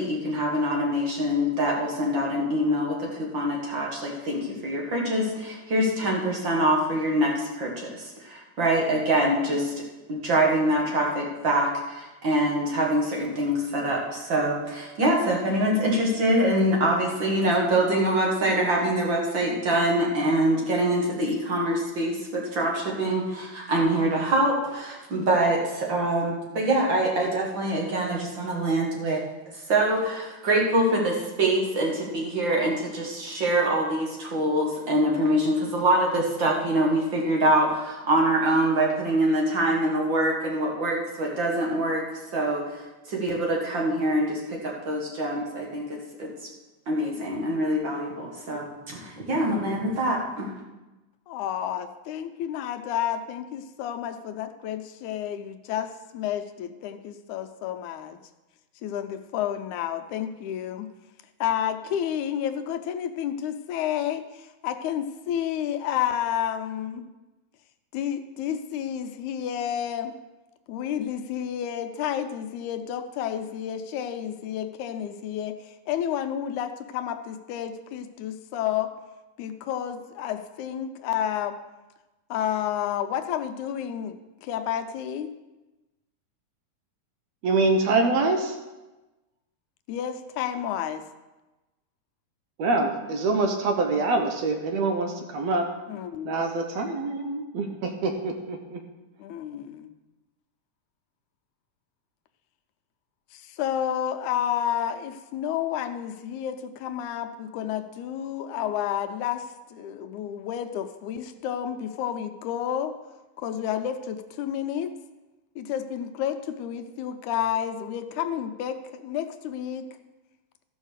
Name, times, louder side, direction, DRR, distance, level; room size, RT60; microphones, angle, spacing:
voice 1, 0.0-9.7 10.1-29.2 29.7-42.0 42.3-42.8 43.1-46.3 46.9-50.5, right 1 dB, 45° right, -1 dB, 2.0 m, -24 dB
voice 2, 51.3-58.2 58.8-60.9 61.4-67.1 67.9-70.1 70.7-78.9 79.4-81.6 82.3-85.3 89.9-91.0 95.9-96.5 99.2-99.9 103.3-113.0 113.4-114.9 115.6-119.9, left 10 dB, 85° left, 8 dB, 2.1 m, -30 dB
voice 3, 87.4-88.6 92.6-95.7 96.3-98.8, right 3 dB, 70° right, 4 dB, 1.9 m, -25 dB
13.5 x 5.5 x 6.4 m, 1.1 s
omnidirectional pair, 3.4 m